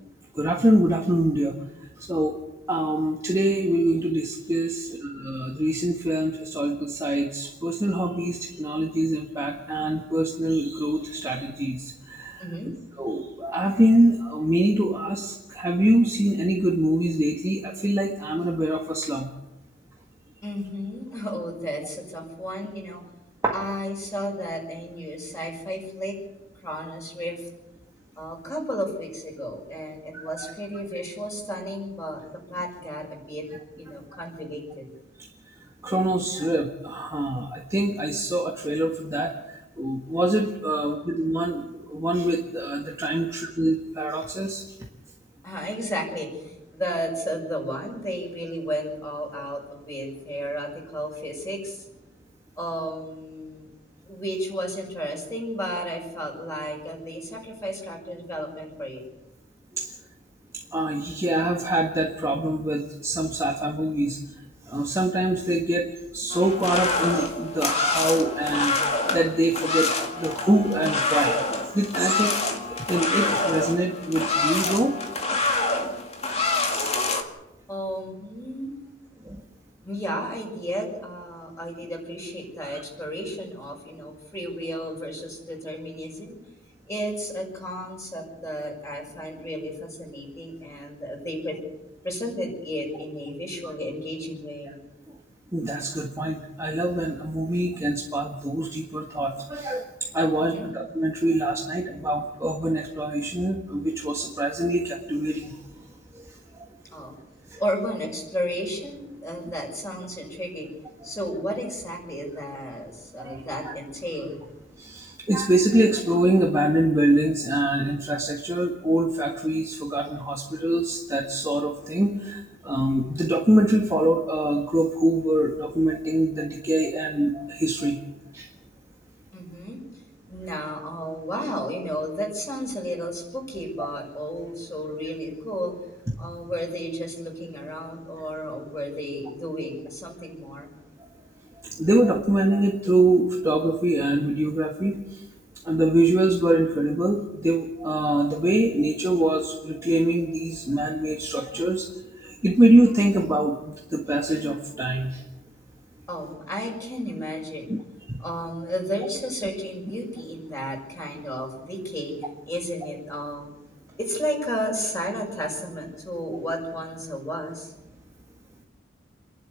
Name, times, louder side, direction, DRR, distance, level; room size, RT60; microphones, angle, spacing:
voice 1, 0.3-1.5 2.1-2.3 2.7-12.5 13.0-19.3 23.4-23.6 30.1-30.5 35.8-39.3 39.8-44.6 59.7-59.8 60.7-64.2 64.7-65.9 66.1-68.7 69.1-69.9 70.2-71.4 71.7-72.4 72.7-74.9 79.3-79.4 82.6-82.8 95.5-99.8 100.1-105.6 106.1-106.2 107.5-107.6 113.2-113.4 113.6-113.7 114.8-128.0 128.3-128.5 141.7-145.2 145.6-151.9 152.2-155.2 157.7-157.8 158.1-158.2, right 1 dB, 15° right, -1 dB, 1.6 m, -24 dB
voice 2, 12.4-12.7 13.0-13.1 20.4-23.0 23.5-26.1 26.6-27.5 28.2-33.4 33.8-34.9 45.4-51.8 52.6-53.7 54.0-59.0 77.7-78.8 79.8-86.4 86.9-91.6 92.0-94.8 100.4-100.7 106.9-107.2 107.6-110.7 111.0-114.4 129.3-129.8 130.3-135.7 136.2-140.7 156.1-157.7 158.2-163.5 164.0-167.7, equal, 15° left, 1 dB, 6.4 m, -33 dB
sound 1, 66.3-77.2, left 3 dB, 35° left, 2.2 m, -26 dB
28.0 x 11.5 x 9.8 m, 0.98 s
head